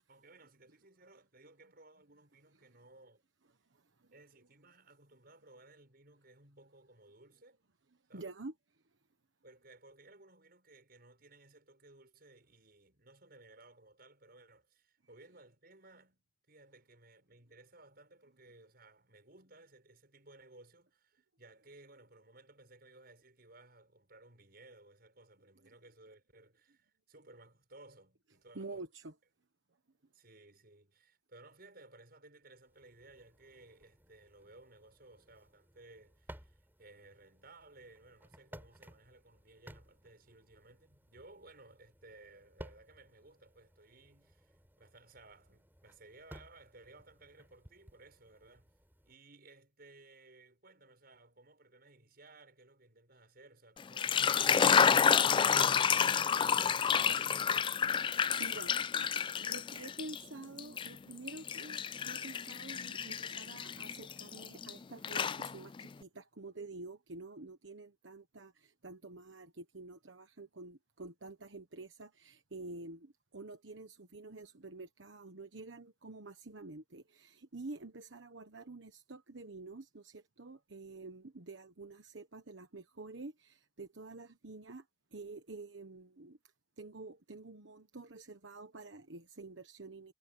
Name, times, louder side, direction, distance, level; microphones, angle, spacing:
voice 1, 0.1-3.2 4.1-7.6 8.1-8.3 9.4-16.2 16.5-28.8 30.1-48.7 49.1-54.4, right 2 dB, 55° right, 7.0 m, -59 dB
voice 2, 3.7-4.1 8.1-8.5 28.5-29.1 57.9-59.0 59.4-84.9 85.1-86.4 86.8-90.1, right 3 dB, 80° right, 1.3 m, -48 dB
sound 1, 32.6-49.1, equal, 10° right, 4.9 m, -58 dB
sound 2, 53.8-60.2 60.6-64.7 65.0-65.9, left 7 dB, 25° left, 0.3 m, -29 dB
head